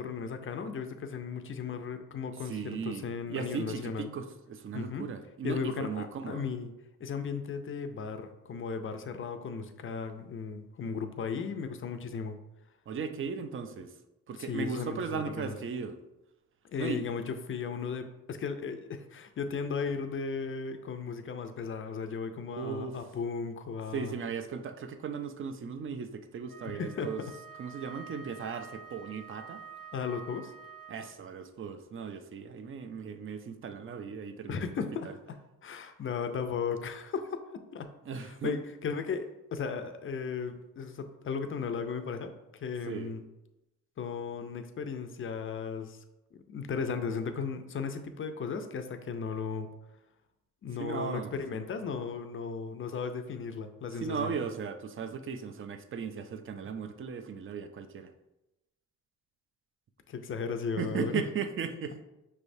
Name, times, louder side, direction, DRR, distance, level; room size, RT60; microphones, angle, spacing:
voice 1, 0.0-4.1 4.7-5.1 5.4-6.7 7.0-12.4 14.4-15.5 16.7-24.2 26.6-27.1 29.9-30.5 34.5-37.4 37.7-43.2 44.0-46.0 46.3-49.7 50.6-54.3 60.1-61.2, left 5 dB, 40° left, 8 dB, 0.4 m, -36 dB
voice 2, 2.4-6.5 12.9-13.9 14.3-16.0 16.8-17.0 22.5-23.0 23.9-27.2 27.6-29.6 30.9-34.6 35.0-35.1 38.0-38.6 42.9-43.1 50.8-51.3 54.0-58.1 60.8-62.0, right 6 dB, 40° right, 9 dB, 0.4 m, -37 dB
Wind instrument woodwind instrument, 26.5-31.4, right 5 dB, 85° right, 0.7 m, -49 dB
5.6 x 3.3 x 2.6 m, 0.94 s
cardioid pair, 95°, 34 cm